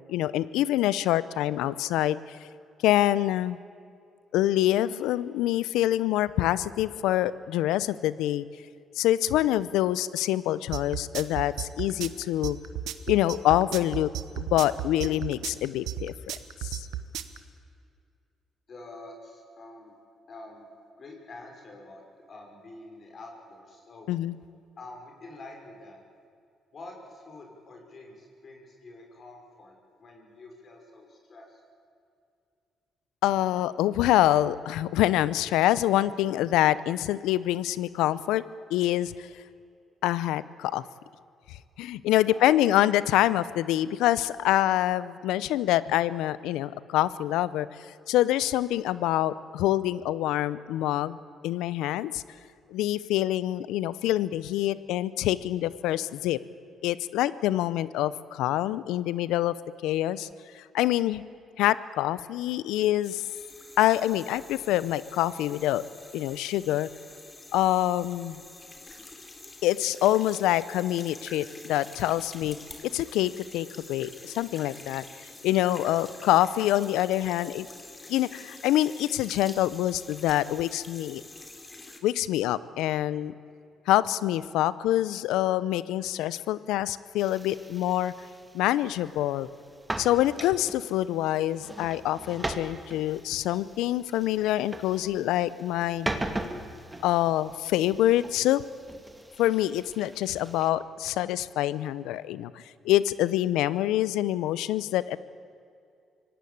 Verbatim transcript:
You know, and even a short time outside can uh, leave um, me feeling more positive for the rest of the day. So it's one of those simple choices that's easy to, you know, overlook but really makes a big difference. That's um um great answer about um being the outdoors. So Mhm. um in line with that, what food or drinks brings you a comfort when you feel so stressed? Uh, well, when I'm stressed, one thing that instantly brings me comfort is a hot coffee. You know, depending on the time of the day, because I've mentioned that I'm a, you know, a coffee lover. So there's something about holding a warm mug in my hands, the feeling, you know, feeling the heat and taking the first sip. It's like the moment of calm in the middle of the chaos. I mean, hot coffee is, I, I mean, I prefer my coffee without, you know, sugar. Um, it's almost like a mini treat that tells me it's okay to take a break, something like that. You know, uh, coffee on the other hand, it, you know, I mean, it's a gentle boost that wakes me wakes me up and helps me focus, uh, making stressful tasks feel a bit more manageable. So when it comes to food wise, I often turn to something familiar and cozy like my uh, favorite soup. For me, it's not just about satisfying hunger, you know. It's the memories and emotions that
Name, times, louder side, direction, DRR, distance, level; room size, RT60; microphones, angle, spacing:
voice 1, 0.1-2.4 2.8-3.6 4.3-8.4 9.0-12.6 13.1-14.1 14.4-16.1 16.6-16.9 24.1-24.4 33.2-38.4 38.7-39.3 40.0-40.8 41.5-47.7 48.1-51.2 51.4-52.2 52.7-56.4 56.8-59.5 59.8-60.3 60.5-61.2 61.6-63.2 63.8-65.8 66.1-66.9 67.5-68.4 69.6-72.6 72.9-75.0 75.4-77.7 78.1-81.2 82.0-83.3 83.9-88.1 88.5-89.5 90.0-96.1 97.0-98.6 99.4-105.2, left 14 dB, 85° left, 17 dB, 0.7 m, -26 dB
sound 1, 10.7-17.4, right 11 dB, 75° right, 1.2 m, -33 dB
voice 2, 18.7-19.9 20.3-20.6 21.0-22.0 22.3-24.1 24.8-26.0 26.7-31.6 42.2-42.5 75.6-75.8, left 2 dB, 50° left, 1 dB, 5.7 m, -47 dB
sound 2, 63.0-82.0, left 2 dB, 30° left, 3.4 m, -47 dB
sound 3, 87.2-100.7, right 1 dB, 15° right, 2.4 m, -40 dB
25.0 x 17.5 x 8.7 m, 2.4 s
supercardioid pair, 60°, 0 cm